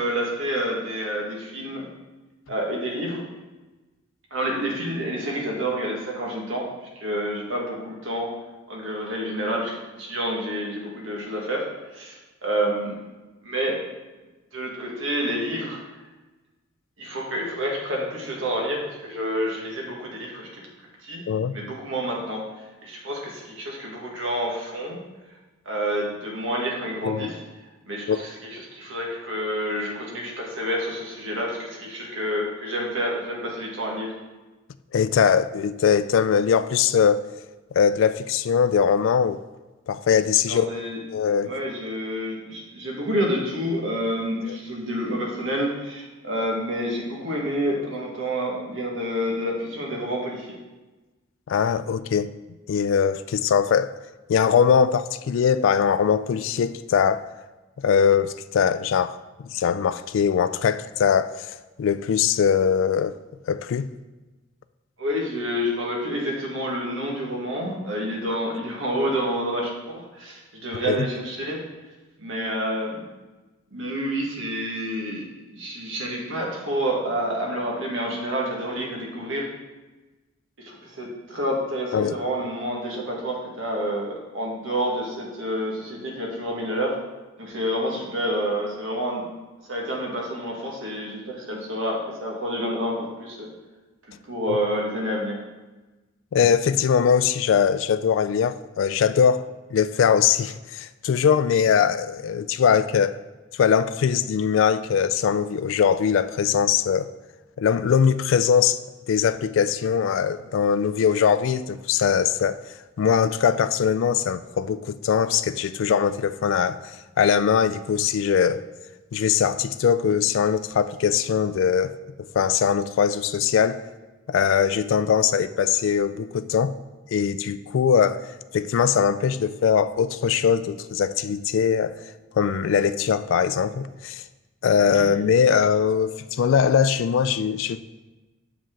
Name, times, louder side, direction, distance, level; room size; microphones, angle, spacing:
voice 1, 0.0-1.8 2.5-3.2 4.3-6.7 6.9-8.3 8.7-13.0 13.4-13.8 14.5-15.8 17.0-20.5 21.0-21.3 21.5-22.4 22.8-25.0 25.6-27.4 27.9-34.1 40.5-41.0 41.4-50.6 65.0-71.6 72.2-73.0 73.7-75.2 75.5-79.5 80.6-87.0 87.4-89.2 89.6-93.5 94.3-95.4 134.9-135.0, equal, 80° right, 1.7 m, -28 dB
voice 2, 34.9-37.2 37.7-39.4 39.9-40.7 41.1-41.5 51.5-52.3 52.7-53.9 54.3-57.3 57.8-59.2 59.5-63.1 63.5-63.9 70.9-71.0 81.9-82.1 94.5-94.6 96.3-103.2 103.6-107.1 107.6-108.8 109.1-112.6 113.0-116.8 117.2-118.6 119.1-122.0 122.3-123.8 124.3-126.8 127.1-128.2 128.5-132.0 132.4-134.2 134.6-137.8, left 7 dB, 75° left, 0.3 m, -21 dB
7.0 x 5.3 x 3.7 m
head